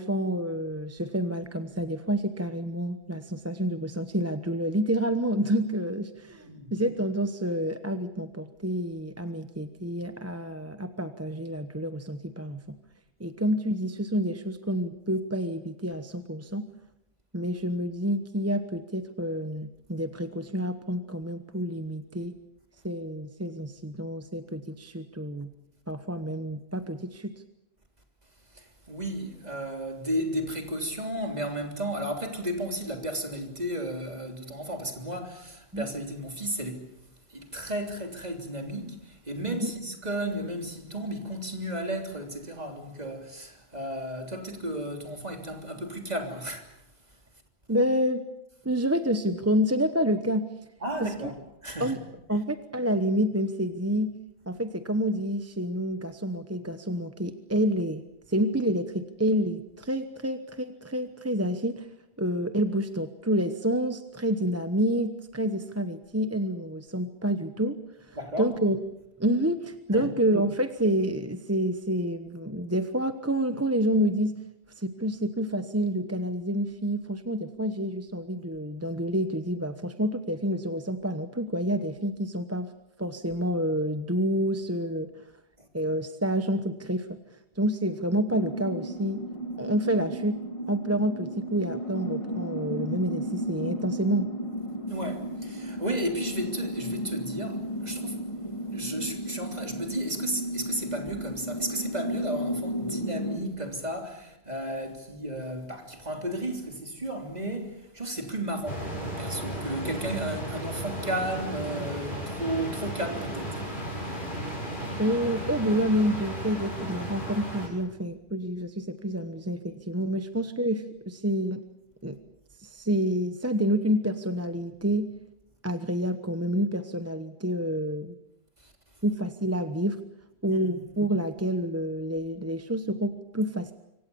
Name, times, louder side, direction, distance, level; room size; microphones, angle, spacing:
voice 1, 0.0-6.4 6.7-12.8 13.2-16.7 17.3-22.3 22.8-25.5 25.9-27.3 35.7-35.9 39.5-39.7 47.7-48.2 48.6-50.5 51.0-51.1 51.8-52.0 52.3-54.1 54.5-58.0 58.3-61.9 62.2-68.8 69.2-74.3 74.8-82.7 83.0-85.1 85.7-87.2 87.6-89.2 89.6-90.4 90.7-94.3 115.0-121.6 122.0-122.2 122.6-125.1 125.6-128.1 129.0-130.0 130.4-133.7, equal, 15° right, 1.0 m, -28 dB
voice 2, 6.4-6.7 28.5-36.9 37.3-46.7 50.8-52.0 68.1-68.5 69.9-70.1 85.6-85.7 94.9-98.3 98.7-108.9 109.2-113.6 128.6-128.7 130.5-130.7, right 1 dB, 40° right, 3.6 m, -33 dB
sound 1, 88.3-103.4, equal, 30° left, 2.4 m, -34 dB
sound 2, 108.7-117.7, right 1 dB, 50° left, 7.6 m, -35 dB
26.0 x 24.5 x 7.1 m
omnidirectional pair, 1.1 m